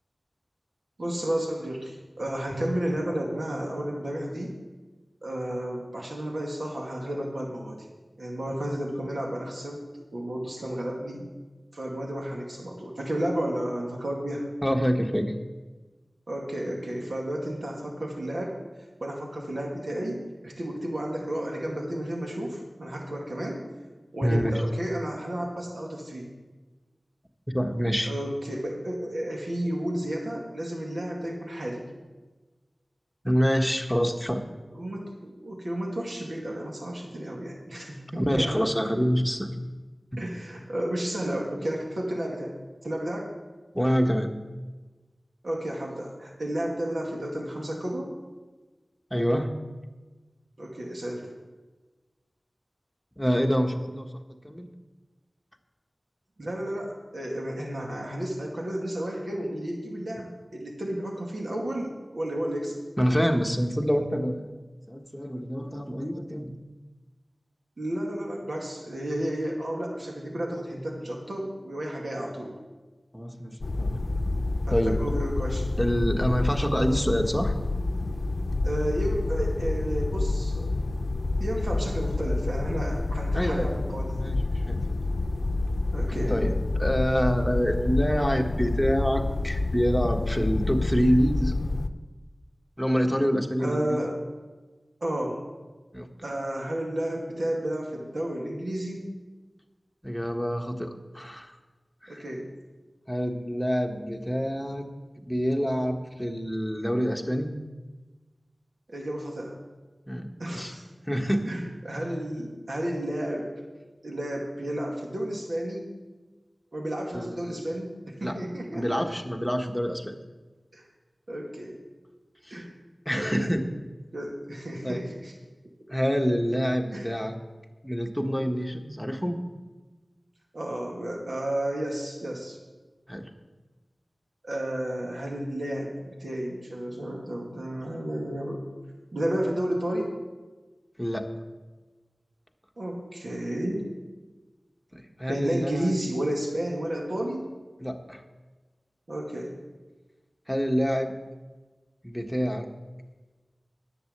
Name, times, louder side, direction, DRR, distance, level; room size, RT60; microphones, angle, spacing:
voice 1, 1.0-4.5 5.2-7.9 8.2-11.3 11.7-14.5 16.3-18.6 19.0-23.7 24.1-26.3 28.0-31.9 34.7-38.6 40.2-43.3 45.4-48.1 50.6-51.3 56.4-62.8 67.8-72.5 74.7-75.7 78.6-80.7 81.4-84.3 85.9-86.3 93.6-94.2 95.0-95.4 96.2-99.1 102.1-102.5 108.9-109.5 110.4-110.8 111.5-113.5 114.0-115.9 116.7-118.9 120.7-120.8 121.3-121.8 122.5-122.7 123.1-123.5 124.1-125.3 126.9-127.1 130.5-132.6 134.4-138.6 139.1-140.1 142.8-143.9 145.3-147.4 149.1-149.5, right 1 dB, 80° right, -1 dB, 2.2 m, -32 dB
voice 2, 14.6-15.3 24.2-24.6 27.5-28.1 33.2-34.5 38.1-39.5 40.1-40.2 43.7-44.3 49.1-49.5 53.2-54.1 54.4-54.7 63.0-64.5 64.9-66.6 73.1-74.0 74.7-75.2 75.8-77.5 83.3-83.8 84.2-85.0 86.1-91.5 92.8-94.0 95.9-96.1 100.0-101.6 102.0-102.2 103.1-104.9 105.2-107.5 110.1-110.7 111.1-111.6 117.1-117.6 118.2-118.4 118.7-120.2 122.4-122.6 123.0-123.7 124.8-125.0 125.9-127.3 127.8-129.4 133.1-133.3 141.0-141.3 144.9-146.0 147.8-148.2 150.5-151.1 152.0-152.7, equal, 5° left, 3 dB, 1.4 m, -27 dB
sound 1, 73.6-91.9, left 2 dB, 80° left, 0.6 m, -28 dB
10.5 x 7.7 x 8.0 m, 1.3 s
wide cardioid pair, 45°, 0 cm